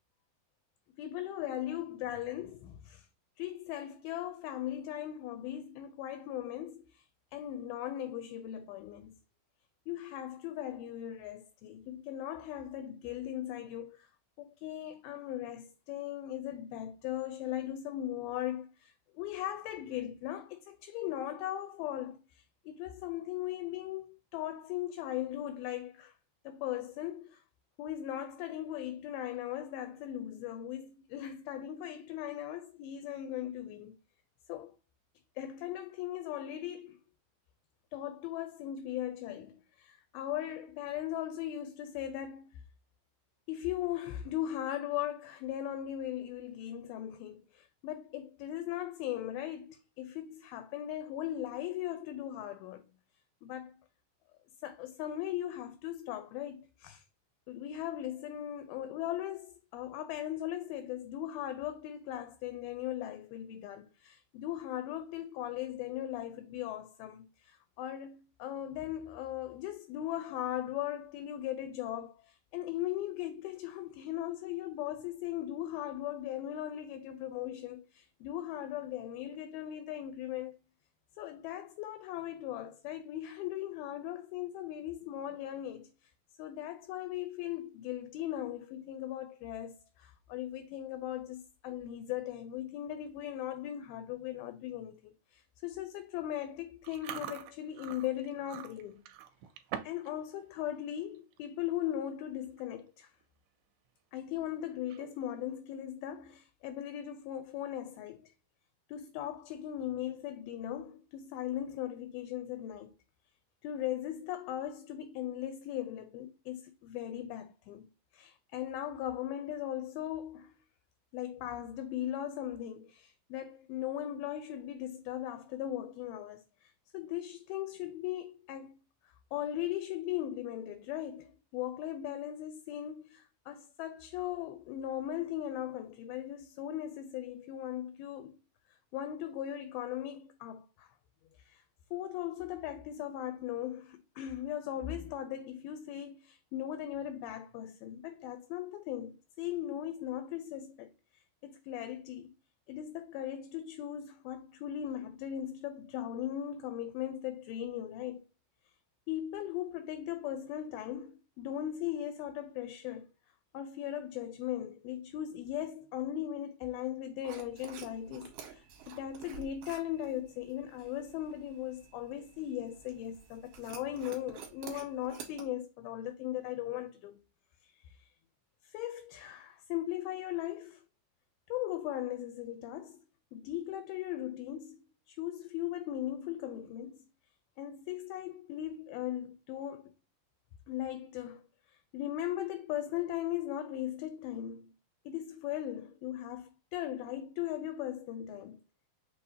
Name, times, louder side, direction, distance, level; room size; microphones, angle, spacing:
voice 1, 1.0-3.1 3.4-7.0 7.3-9.1 9.9-14.1 14.4-26.1 26.5-27.4 27.8-34.0 34.5-34.7 35.4-37.0 37.9-42.6 43.5-52.8 53.4-53.8 54.6-57.0 57.5-80.6 81.2-85.9 86.4-99.0 99.8-103.1 104.1-108.3 108.9-112.9 113.6-117.9 118.1-120.6 121.1-128.8 129.0-138.4 138.9-140.9 141.4-141.6 141.9-150.9 151.4-152.3 152.7-158.2 159.1-163.1 163.5-177.2 177.6-178.1 178.6-180.8 181.5-183.0 183.3-187.0 187.6-189.9 190.7-191.4 191.7-194.7 195.1-198.6, left 12 dB, 80° left, 2.3 m, -38 dB
Chewing mastication, 96.8-100.1 100.4-100.7 101.2-101.4 102.1-102.2 102.4-102.8 103.2-103.3 104.8-105.3, right 10 dB, 85° right, 2.5 m, -44 dB
sound 1, 167.2-175.4, right 7 dB, 70° right, 2.4 m, -51 dB
6.2 x 2.7 x 2.7 m
omnidirectional pair, 4.4 m